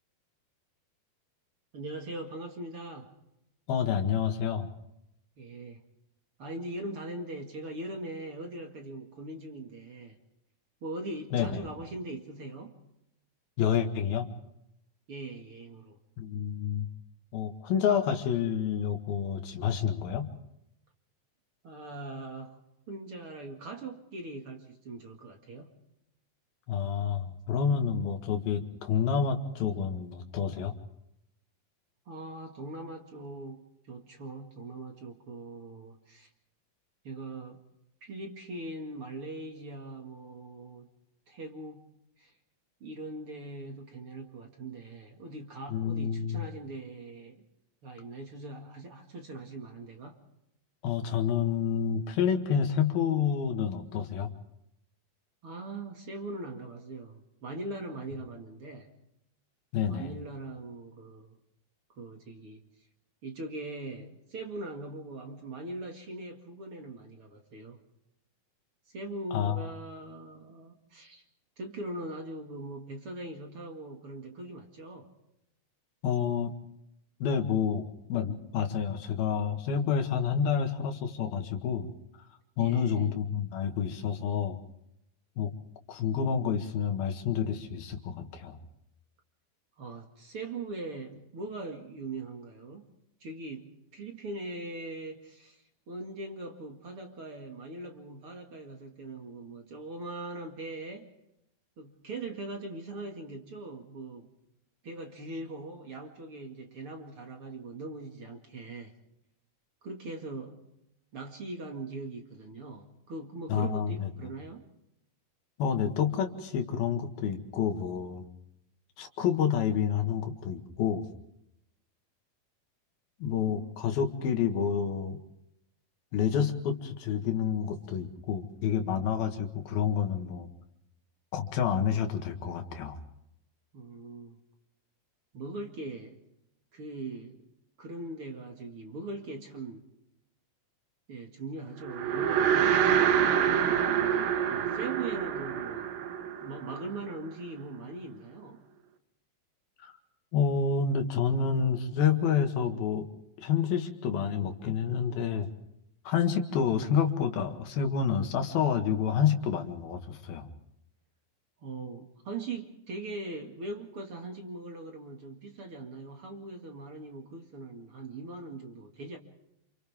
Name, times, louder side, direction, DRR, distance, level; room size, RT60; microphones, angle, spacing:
voice 1, 1.7-3.1 5.4-5.8 6.4-10.2 10.8-12.8 15.1-16.0 21.6-22.6 22.9-25.8 32.1-36.3 37.0-37.6 38.0-40.9 41.3-41.9 42.2-42.3 42.8-47.5 47.8-50.2 55.4-58.9 59.9-61.4 62.0-62.6 63.2-67.8 68.9-71.2 71.6-75.1 82.6-83.1 89.8-92.9 93.2-101.1 101.8-104.3 104.8-108.9 109.8-110.6 111.1-114.7 123.2-123.7 133.7-134.4 135.3-136.2 136.7-137.4 137.8-139.8 141.1-145.9 146.4-148.6 161.6-169.2, right 2 dB, 40° right, 2 dB, 2.7 m, -41 dB
voice 2, 3.7-4.7 11.3-11.5 13.6-14.3 16.2-16.9 17.3-20.3 26.7-30.7 45.7-46.5 50.8-54.3 59.7-60.1 69.3-69.6 76.0-76.5 77.2-81.9 82.6-84.6 85.4-85.5 85.9-88.6 113.5-114.1 115.6-118.3 119.0-121.1 123.2-125.2 126.1-130.5 131.3-133.0 149.8-149.9 150.3-153.1 153.4-155.5 156.1-160.5, left 7 dB, 85° left, 5 dB, 3.6 m, -29 dB
sound 1, 141.9-147.3, right 9 dB, 80° right, 3.0 m, -26 dB
28.5 x 28.5 x 3.6 m, 0.82 s
omnidirectional pair, 4.2 m